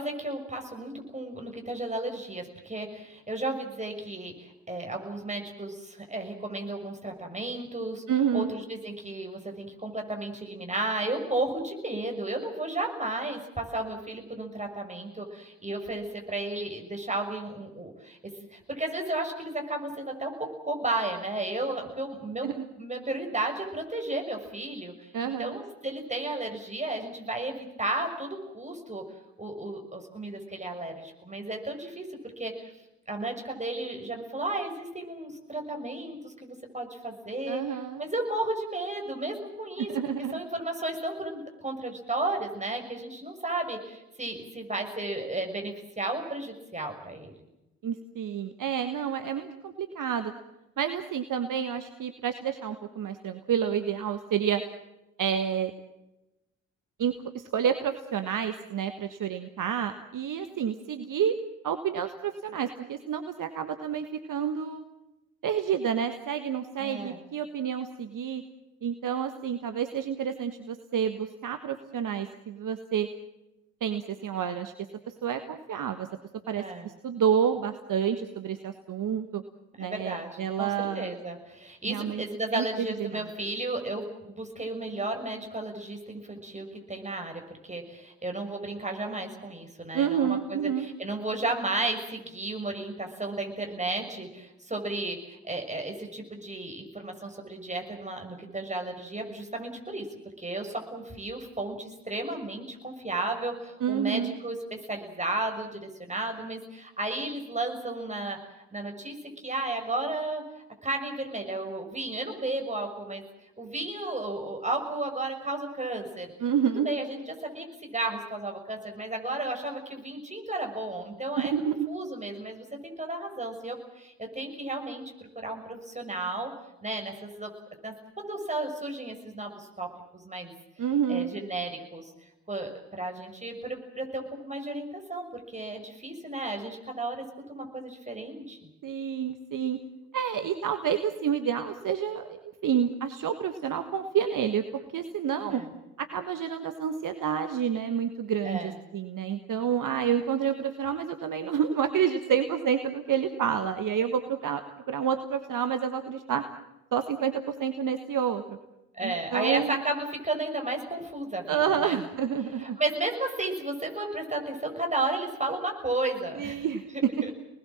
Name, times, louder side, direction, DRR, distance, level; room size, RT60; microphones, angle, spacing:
voice 1, 0.0-8.0 8.3-20.3 20.6-22.5 22.8-29.0 29.4-32.1 32.4-32.7 33.1-39.9 40.3-47.3 66.8-67.2 76.5-76.9 79.8-100.1 100.4-108.4 108.7-110.4 110.8-113.2 113.6-116.3 116.8-121.5 121.9-125.0 125.3-126.5 126.8-127.5 127.8-130.5 131.1-132.1 132.5-138.6 145.5-145.7 148.4-148.8 158.9-162.0 162.6-166.7 167.2-167.3, right 2 dB, 15° right, 3 dB, 6.3 m, -33 dB
voice 2, 8.1-8.5 22.4-22.7 25.1-25.6 37.5-38.0 39.9-40.4 47.8-50.3 50.8-54.6 55.2-55.7 57.0-61.4 61.6-64.8 65.4-68.4 68.8-73.1 73.8-74.7 75.1-76.1 76.5-79.4 79.8-81.1 81.8-82.2 82.5-83.3 89.9-90.9 103.8-104.4 116.4-116.9 121.4-121.9 130.8-131.3 138.8-139.8 140.1-145.6 146.0-156.4 156.9-158.6 159.0-159.7 161.5-162.8 166.4-166.8, right 8 dB, 50° right, 8 dB, 1.5 m, -29 dB
28.5 x 20.0 x 7.6 m, 0.95 s
figure-of-eight pair, 40°, 41 cm